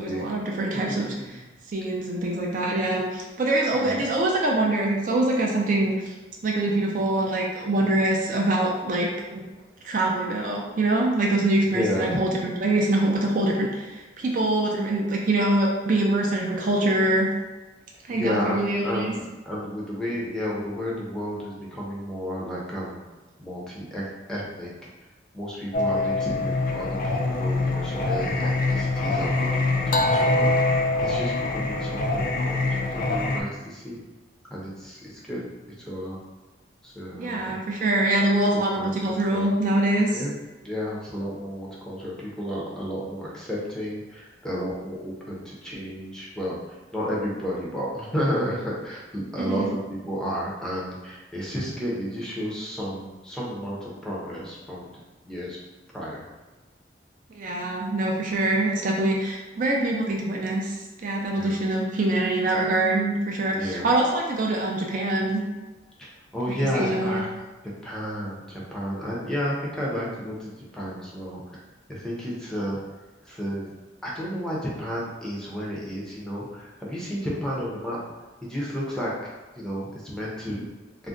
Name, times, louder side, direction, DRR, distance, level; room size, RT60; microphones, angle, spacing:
voice 1, 0.0-1.4 1.7-6.1 6.4-9.4 9.8-17.3 18.1-19.1 26.0-26.1 37.2-40.2 49.4-49.7 57.3-65.4 66.5-67.2, right 1 dB, 45° right, -1 dB, 0.4 m, -24 dB
voice 2, 11.7-12.1 18.1-23.1 23.4-24.7 25.3-34.0 34.5-35.4 35.9-36.2 36.8-37.6 38.7-39.5 40.1-40.3 40.6-46.6 46.9-54.9 55.3-55.6 55.9-56.2 61.3-61.5 63.5-63.9 66.0-67.3 67.8-71.4 71.9-72.8 73.2-73.7 74.0-78.0 78.5-80.7, equal, 5° left, -6 dB, 0.6 m, -32 dB
Singing, 25.7-33.4, left 2 dB, 50° left, 0.3 m, -24 dB
2.5 x 2.1 x 3.6 m, 1.2 s
head